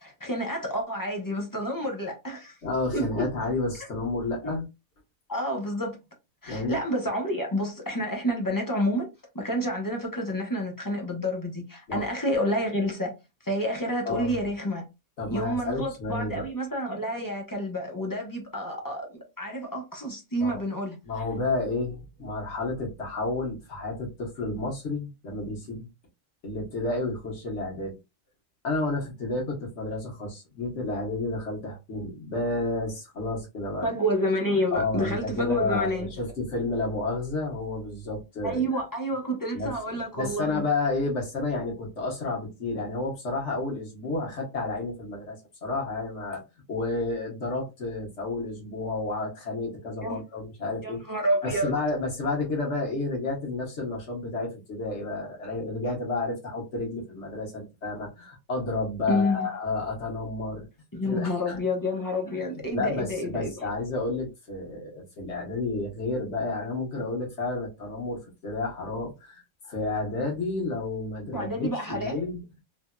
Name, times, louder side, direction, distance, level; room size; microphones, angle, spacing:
voice 1, 0.0-2.6 2.9-3.2 4.4-4.6 5.3-6.0 6.4-9.1 9.3-13.1 13.4-14.8 15.3-21.0 33.8-36.1 38.4-40.6 50.0-50.2 50.8-51.7 59.1-59.5 60.9-63.7 71.3-72.2, equal, 20° left, 0.7 m, -29 dB
voice 2, 2.6-4.7 6.5-6.7 11.9-12.0 14.0-14.4 15.2-16.4 20.4-20.6 21.0-25.9 26.4-28.0 28.6-33.9 34.7-38.8 39.5-46.4 46.7-51.0 51.4-60.7 61.1-61.6 62.5-72.6, left 2 dB, 65° left, 1.4 m, -31 dB
3.3 x 2.6 x 2.2 m
omnidirectional pair, 1.3 m